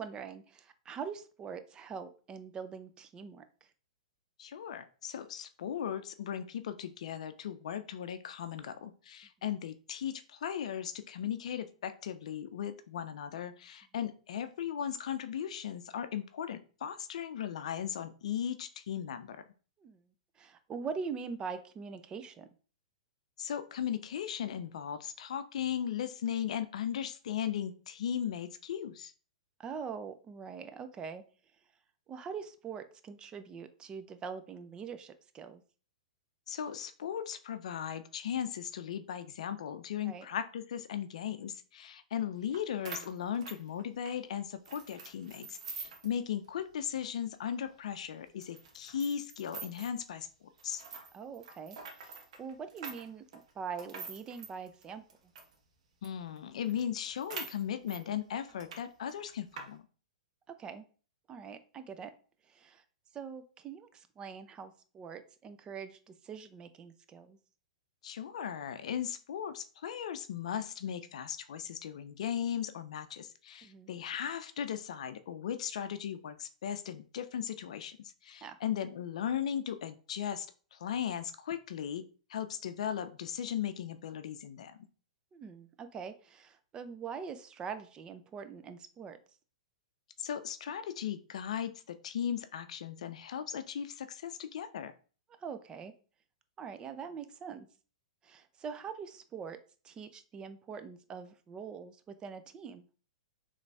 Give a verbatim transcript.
Wondering, how do sports help in building teamwork? Sure. So sports bring people together to work toward a common goal, Mhm. and they teach players to communicate effectively with one another. And everyone's contributions are important, fostering reliance on each team member. Hmm. What do you mean by communication? So, communication involves talking, listening, and understanding teammates' cues. Oh, right. Okay. Well, how do sports contribute to developing leadership skills? So, sports provide chances to lead by example during Right. practices and games, and leaders learn to motivate and support their teammates. Making quick decisions under pressure is a key skill enhanced by sports. Oh, okay. Well, what do you mean by leading by example? Hmm, It means showing commitment and effort that others can follow. Okay. All right. I get it. So, can you explain how sports encourage decision-making skills? Sure. In sports, players must make fast choices during games or matches. Hmm. They have to decide which strategy works best in different situations. Yeah. And then learning to adjust plans quickly helps develop decision making abilities in them. Hmm. Okay. But why is strategy important in sports? So, strategy guides the team's actions and helps achieve success together. Okay. All right. Yeah, that makes sense. So, how do sports teach the importance of roles within a team?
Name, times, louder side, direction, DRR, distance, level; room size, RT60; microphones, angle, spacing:
voice 1, 0.0-3.4 19.8-20.0 20.4-22.5 29.6-31.2 32.1-35.6 40.0-40.3 51.1-55.0 60.6-60.8 61.3-62.1 62.5-62.8 63.1-67.4 73.6-73.9 78.4-78.6 85.3-89.2 95.4-95.9 96.6-97.7 98.2-99.6 99.8-102.8, right 6 dB, 20° right, 9 dB, 0.5 m, -43 dB
voice 2, 4.4-19.4 23.4-29.1 36.5-50.3 50.6-50.8 56.0-59.8 68.0-84.8 90.2-94.9, left 9 dB, 65° left, 11 dB, 0.5 m, -37 dB
sound 1, 42.5-42.6 42.8-44.2 44.6-46.1 46.4-46.5 46.9-47.0 47.6-47.7 48.4-50.0 50.6-55.5 56.0-56.1 56.4-56.5 56.7-58.0 58.5-58.8 59.1-59.6, right 5 dB, 60° right, 1.1 m, -46 dB
4.0 x 3.2 x 3.4 m, 0.39 s
hypercardioid pair, 115°, 4 cm